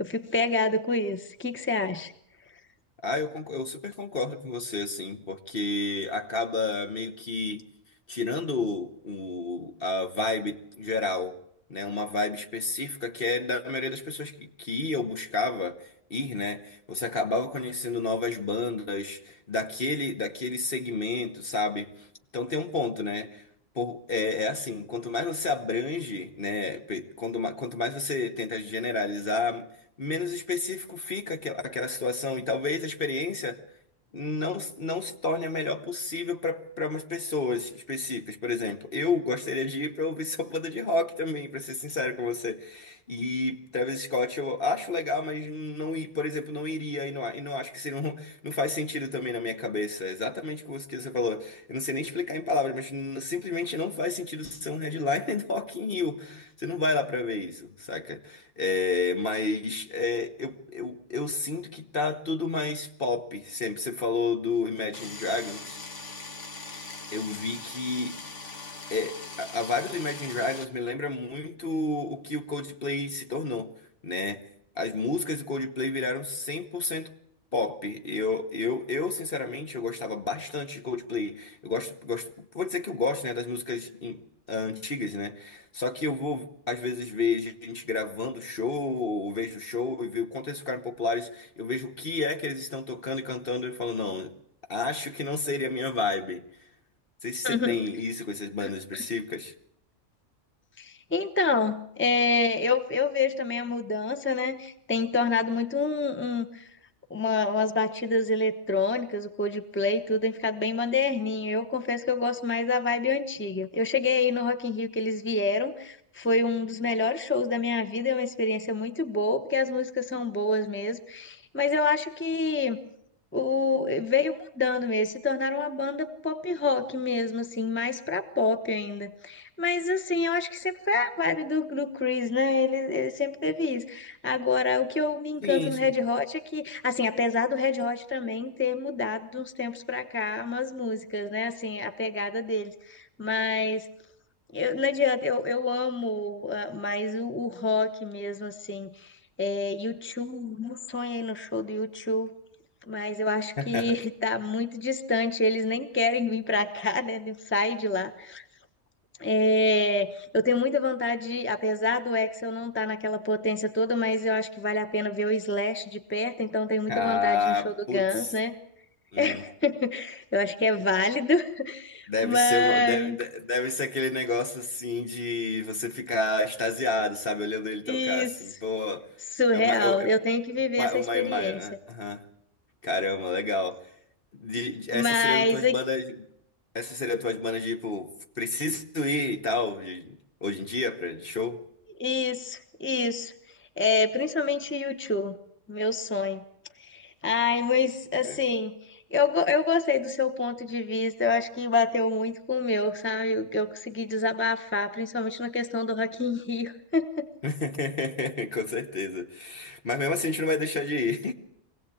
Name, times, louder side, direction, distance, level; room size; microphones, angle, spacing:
voice 1, 0.0-2.1 97.4-97.8 98.6-99.0 100.8-106.6 107.1-122.8 123.3-143.9 144.5-149.1 149.4-152.3 152.9-158.4 159.2-168.5 169.2-173.2 177.9-178.3 179.4-181.6 184.9-185.8 192.0-193.3 193.8-195.4 195.7-196.4 196.8-207.3, left 3 dB, 10° left, 1.0 m, -27 dB
voice 2, 3.0-7.6 8.1-11.4 11.7-22.1 22.3-23.4 23.7-29.7 30.0-33.6 34.1-65.8 66.6-68.2 68.9-73.7 74.0-74.4 74.7-77.1 77.5-84.2 84.5-94.3 94.7-96.4 97.2-99.5 135.4-135.8 153.6-153.9 166.9-168.3 169.1-169.4 172.1-179.1 179.5-180.1 180.8-182.3 182.8-183.8 184.3-186.3 186.7-191.6 198.2-198.4 207.4-211.3, left 3 dB, 45° left, 1.3 m, -30 dB
sound 1, 64.9-70.6, left 3 dB, 65° left, 1.9 m, -41 dB
24.5 x 17.0 x 8.7 m
omnidirectional pair, 1.4 m